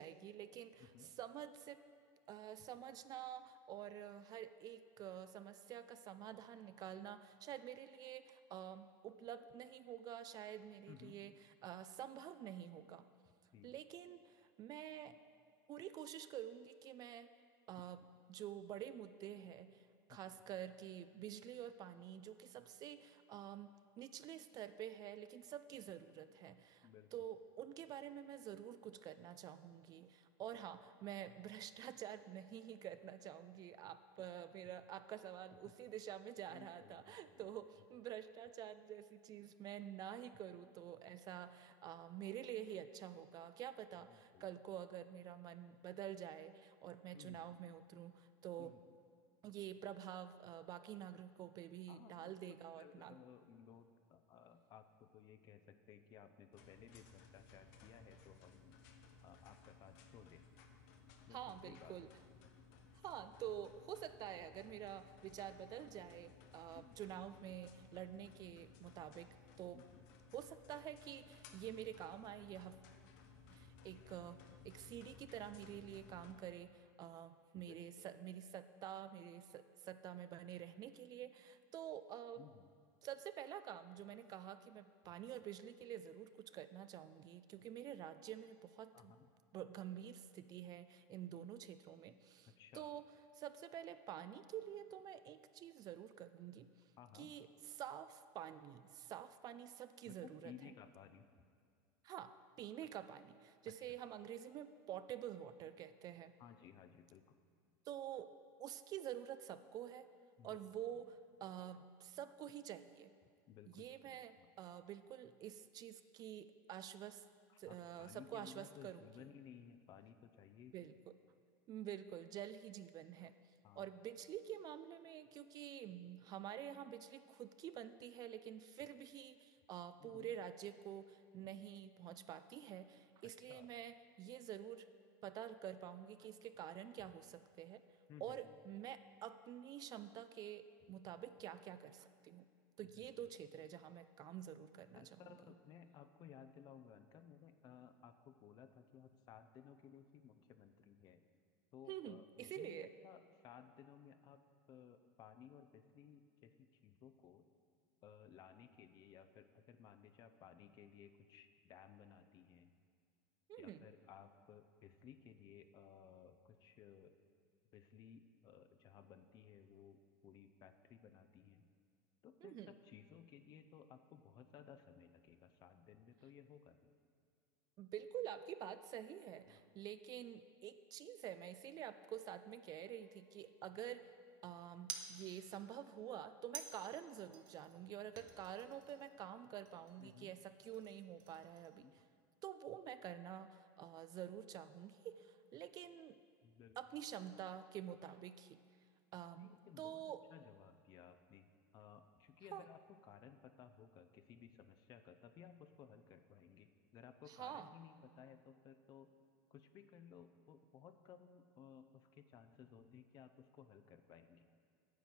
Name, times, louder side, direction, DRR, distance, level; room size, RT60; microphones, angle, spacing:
voice 1, 0.0-1.8 2.3-11.3 11.6-13.1 13.6-15.1 15.7-17.3 17.7-18.0 18.3-48.7 49.4-53.2 61.3-62.1 63.0-69.8 70.3-72.8 73.5-82.4 83.0-89.1 89.5-93.1 93.3-96.7 97.1-100.5 102.0-106.3 107.9-108.3 108.6-110.1 110.4-113.1 113.7-117.2 117.6-119.0 120.7-121.1 121.7-123.3 123.8-134.9 135.2-137.8 138.2-142.5 142.8-145.1 151.9-152.9 163.5-163.9 172.4-172.7 177.8-184.1 184.4-191.9 192.4-196.2 196.8-198.6 199.1-200.2 202.5-202.6 207.3-207.7, right 10 dB, 40° right, 12 dB, 0.4 m, -49 dB
voice 2, 10.9-11.2 13.5-13.7 17.8-17.9 20.1-20.2 26.8-27.2 35.7-35.8 36.5-37.5 44.1-44.5 47.1-47.5 48.6-48.9 51.9-58.8 59.2-60.5 61.3-62.0 66.7-67.0 69.7-70.1 77.5-78.1 82.4-82.7 85.0-85.1 88.9-89.3 92.5-92.9 97.0-97.3 100.1-101.2 106.4-107.4 110.4-110.6 110.9-111.0 113.5-114.5 117.5-120.8 123.6-123.9 130.0-130.3 133.5-133.7 137.0-137.1 138.1-138.4 142.9-143.3 144.9-151.2 151.7-157.5 158.0-162.7 163.6-167.2 167.7-171.7 172.2-176.9 179.5-179.6 190.0-190.4 191.8-192.0 196.4-196.8 199.3-209.1 209.5-214.5, left 8 dB, 40° left, 10 dB, 0.6 m, -60 dB
sound 1, 56.5-76.3, left 5 dB, 70° left, 0.9 m, -62 dB
sound 2, 183.0-183.8 184.9-185.7 186.5-187.8 188.2-189.3 189.7-190.3 190.6-191.8, right 7 dB, 85° right, 1.1 m, -53 dB
9.4 x 6.9 x 6.1 m, 2.1 s
supercardioid pair, 130°, 10 cm